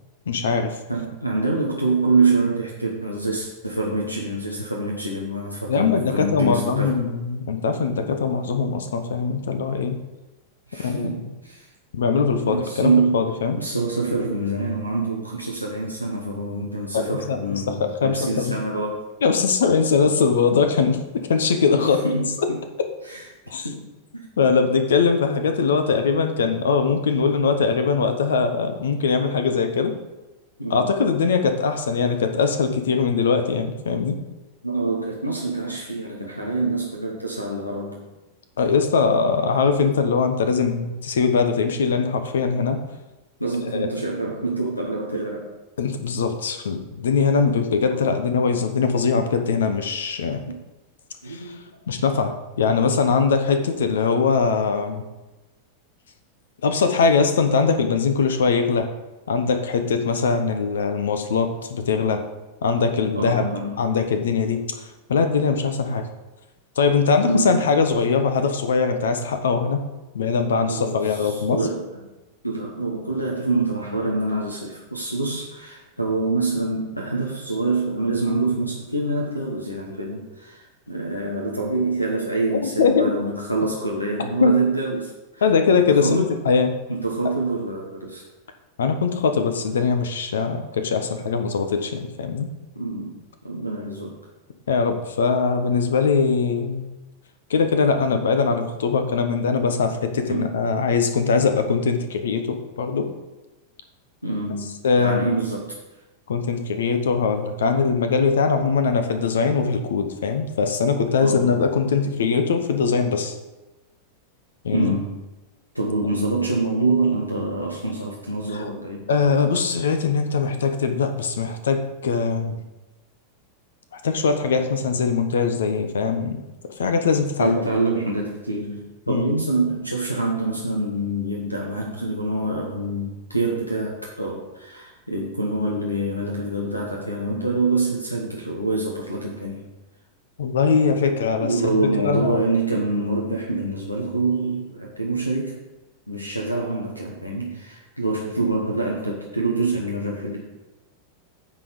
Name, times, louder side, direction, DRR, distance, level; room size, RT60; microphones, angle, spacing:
voice 1, 0.3-0.8 5.7-10.0 10.8-11.2 11.9-13.6 16.9-18.5 19.2-22.1 22.4-22.5 23.5-23.7 24.4-30.0 30.7-34.2 38.6-42.8 43.6-43.9 45.8-50.4 51.3-51.6 51.9-55.0 56.6-58.9 59.3-62.2 62.6-63.5 63.8-64.6 65.1-66.1 66.8-69.8 70.1-71.6 82.5-83.1 84.4-84.5 85.4-86.7 88.8-92.5 94.7-96.9 97.5-103.1 104.8-105.4 106.3-113.3 114.6-114.9 118.5-118.7 119.1-122.6 123.9-126.4 126.8-127.6 129.1-129.2 140.4-141.7 142.0-142.4, left 5 dB, 65° left, 7 dB, 1.0 m, -21 dB
voice 2, 0.9-6.9 10.7-11.7 12.4-13.2 13.6-19.0 21.7-22.6 23.0-23.2 23.6-24.3 30.6-31.0 34.6-38.0 43.4-45.5 47.9-48.0 51.2-51.6 63.1-63.8 67.2-67.7 70.7-71.8 72.4-85.4 85.9-86.4 86.9-88.2 92.7-93.1 93.4-94.2 100.3-100.5 104.2-104.7 105.0-105.8 111.2-111.6 114.7-115.2 115.7-119.1 127.4-139.6 141.4-145.6 146.1-150.6, right 2 dB, 90° left, 0 dB, 1.1 m, -25 dB
9.4 x 4.2 x 6.7 m, 1.1 s
figure-of-eight pair, 90°, 0 cm